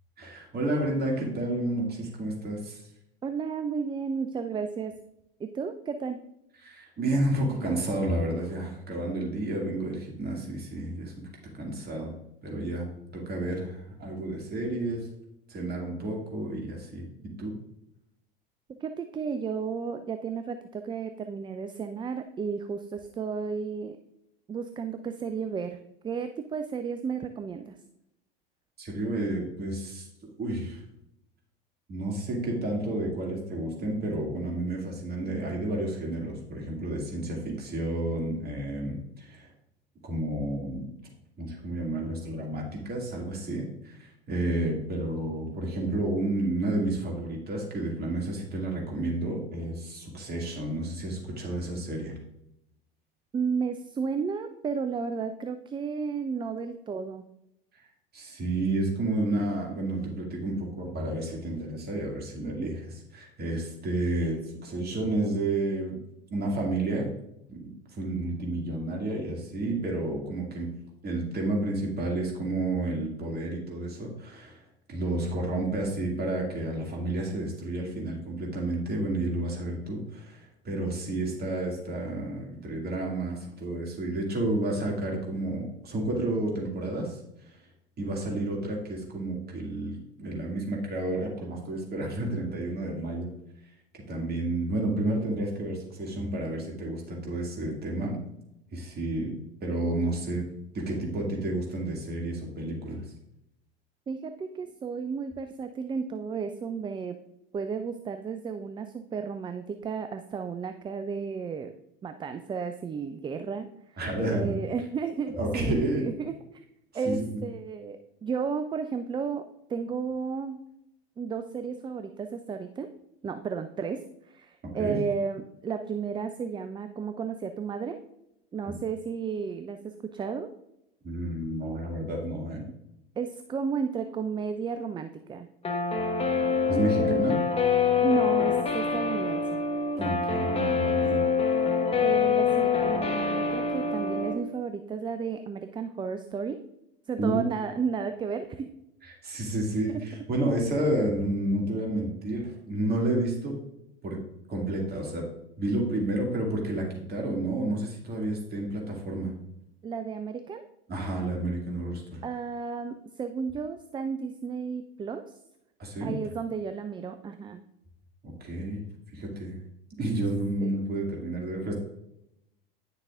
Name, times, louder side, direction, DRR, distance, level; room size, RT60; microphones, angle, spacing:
voice 1, 0.2-2.8 6.6-11.1 11.6-12.2 12.4-15.1 15.5-17.1 17.4-17.5 28.8-30.8 31.9-39.5 40.0-40.9 41.4-52.2 58.1-62.8 63.1-66.0 66.3-67.1 67.5-70.7 71.0-74.6 74.9-87.2 88.0-93.3 93.9-98.2 98.7-100.4 100.7-103.0 114.0-114.6 115.4-116.1 117.0-117.3 124.8-125.0 128.6-128.7 131.0-132.6 136.7-137.4 140.0-141.2 147.2-147.4 149.0-153.6 154.0-154.2 154.5-155.3 155.6-159.3 160.9-162.2 165.8-166.2 168.2-168.8 169.1-169.6 170.0-171.7, right 1 dB, 35° right, 0 dB, 2.2 m, -31 dB
voice 2, 3.2-4.9 5.4-6.2 18.7-24.0 24.5-25.8 26.0-27.8 37.5-37.6 53.3-57.3 62.4-62.7 104.1-107.2 107.5-111.7 112.0-114.0 114.3-116.6 116.9-119.4 119.7-120.6 121.2-122.9 123.2-128.0 128.5-130.5 133.2-135.5 137.0-137.3 138.0-139.6 142.0-146.6 147.1-148.7 149.9-150.0 159.8-160.6 162.2-165.4 166.0-167.6 170.6-170.7, right 6 dB, 15° right, 8 dB, 0.4 m, -33 dB
Guitar, 135.6-144.3, left 5 dB, 20° left, 1.3 m, -25 dB
10.0 x 6.7 x 2.4 m, 0.81 s
figure-of-eight pair, 80°, 29 cm